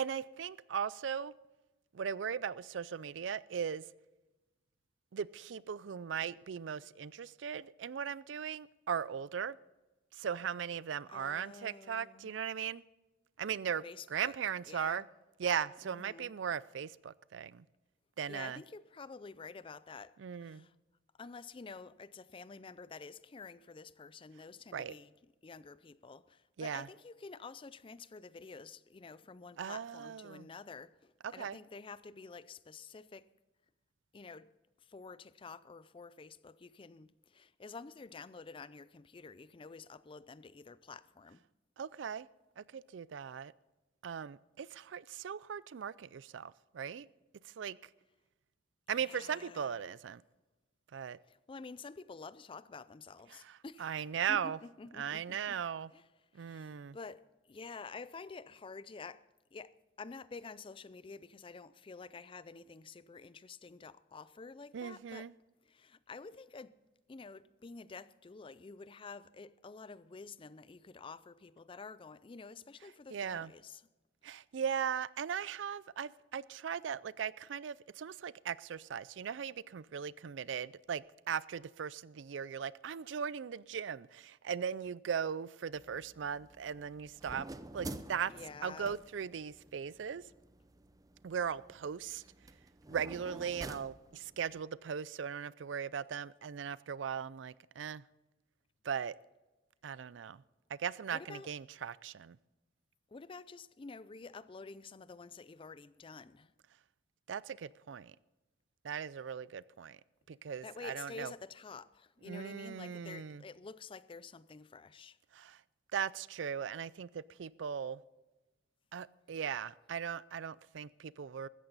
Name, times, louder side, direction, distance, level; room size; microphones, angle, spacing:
voice 1, 0.0-1.3 1.9-3.8 5.1-9.6 10.1-12.8 13.4-13.8 14.1-15.0 15.4-17.7 18.2-18.6 20.2-20.7 24.7-24.9 26.6-26.9 29.6-30.5 31.2-31.6 41.8-42.3 42.6-43.5 44.0-47.1 47.4-47.8 48.9-50.2 50.9-51.2 53.3-54.6 54.9-55.9 56.3-57.0 64.7-65.3 73.1-73.5 74.2-87.5 87.7-88.3 88.6-90.2 91.2-92.2 92.9-98.0 98.8-99.2 99.8-100.4 100.7-102.4 107.3-108.1 108.8-110.0 110.3-111.3 112.3-113.4 115.3-115.6 115.9-118.0 118.9-121.5, right 7 dB, 85° right, 0.4 m, -38 dB
voice 2, 11.1-12.4 13.8-14.3 14.7-15.1 15.8-16.3 18.3-20.7 21.2-25.1 25.4-33.3 34.1-34.5 34.8-41.4 49.0-49.8 51.3-54.0 54.3-55.6 55.9-56.0 56.3-65.3 65.6-66.8 67.1-73.8 88.3-89.0 101.1-101.5 103.1-106.5 110.6-115.2, left 4 dB, 30° left, 0.4 m, -50 dB
sound 1, 85.7-94.6, right 2 dB, 20° right, 0.6 m, -50 dB
15.5 x 13.5 x 4.1 m
head